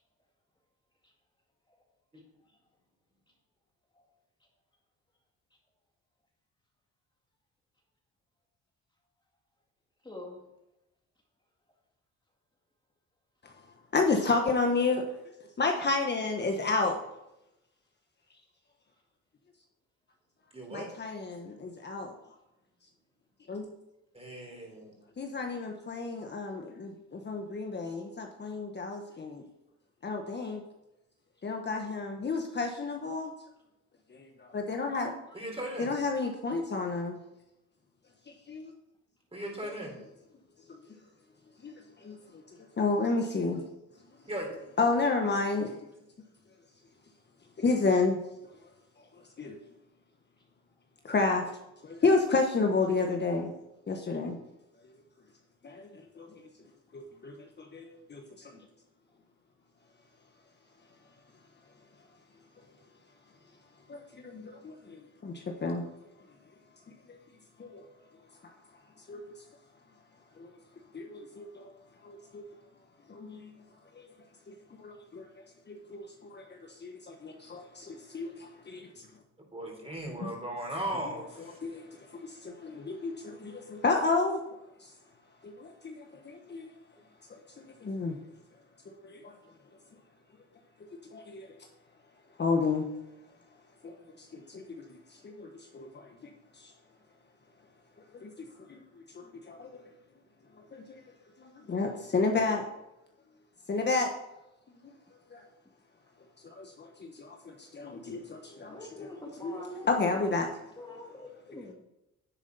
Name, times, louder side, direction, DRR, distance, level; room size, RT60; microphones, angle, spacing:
voice 1, 10.0-10.4 35.3-35.4 108.7-110.3 110.8-111.7, left 1 dB, 15° left, -2 dB, 2.0 m, -45 dB
voice 2, 13.9-15.0 15.6-17.0 20.7-22.1 23.5-23.7 25.2-29.4 30.0-30.6 31.4-33.3 34.1-34.2 34.5-35.1 35.8-37.2 38.5-38.7 41.6-41.7 42.0-42.2 42.8-43.6 44.8-45.7 47.6-48.2 49.4-49.6 51.0-51.5 51.8-53.5 53.9-54.4 55.6-55.8 56.2-56.3 56.9-58.5 63.9-65.8 67.6-67.7 69.1-69.2 70.4-70.5 70.9-71.7 72.0-72.4 73.1-73.5 74.0-74.1 74.8-75.3 75.7-76.0 76.3-76.4 76.8-78.8 81.6-81.8 82.1-84.4 85.4-86.7 87.8-88.2 89.0-89.3 91.1-91.5 92.4-92.9 93.8-93.9 94.3-94.6 95.2-95.5 95.7-96.1 98.1-98.3 98.7-98.8 99.1-99.8 100.7-100.8 101.7-102.6 103.7-104.1 105.3-105.4 106.4-109.1 109.4-110.5, left 3 dB, 35° left, 3 dB, 1.2 m, -31 dB
voice 3, 20.5-20.9 24.1-25.0 35.3-35.9 39.3-40.0 44.2-44.5 45.6-45.8 79.5-81.8 94.1-94.3, right 1 dB, 20° right, 0 dB, 4.2 m, -38 dB
10.5 x 8.1 x 4.2 m, 0.89 s
cardioid pair, 90°, 30 cm